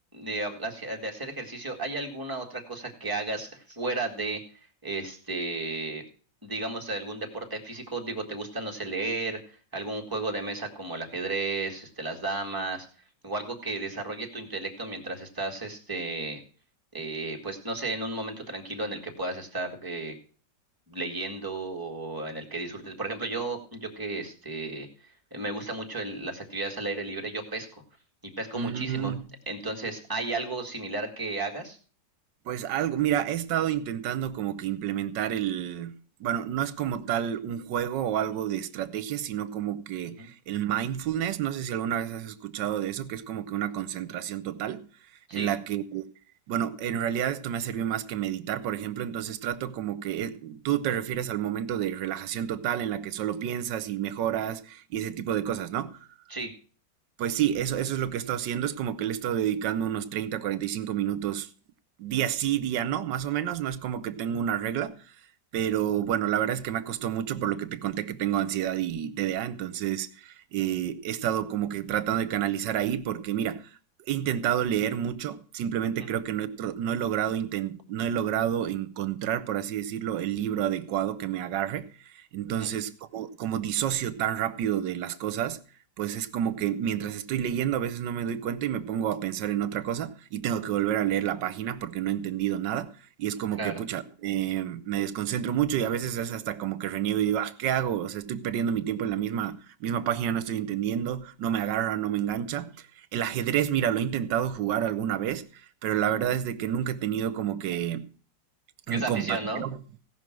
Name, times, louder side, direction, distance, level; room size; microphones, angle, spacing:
voice 1, 0.1-4.4 4.8-6.0 6.4-12.9 13.2-16.4 16.9-20.2 20.9-24.9 25.3-27.8 28.4-29.1 29.5-31.8 40.2-40.3 45.3-45.5 56.3-56.5 76.0-76.1 82.5-82.7 93.6-93.8 108.9-109.6, right 2 dB, 10° right, 1.9 m, -33 dB
voice 2, 28.5-29.3 32.5-40.2 40.5-44.8 45.3-46.0 46.5-56.0 57.2-61.5 62.0-65.0 65.5-73.6 74.1-81.9 82.3-85.6 86.0-92.9 93.2-102.7 103.1-105.4 105.8-108.1 108.9-109.8, right 10 dB, 75° right, 1.4 m, -29 dB
16.5 x 5.9 x 6.1 m
omnidirectional pair, 2.0 m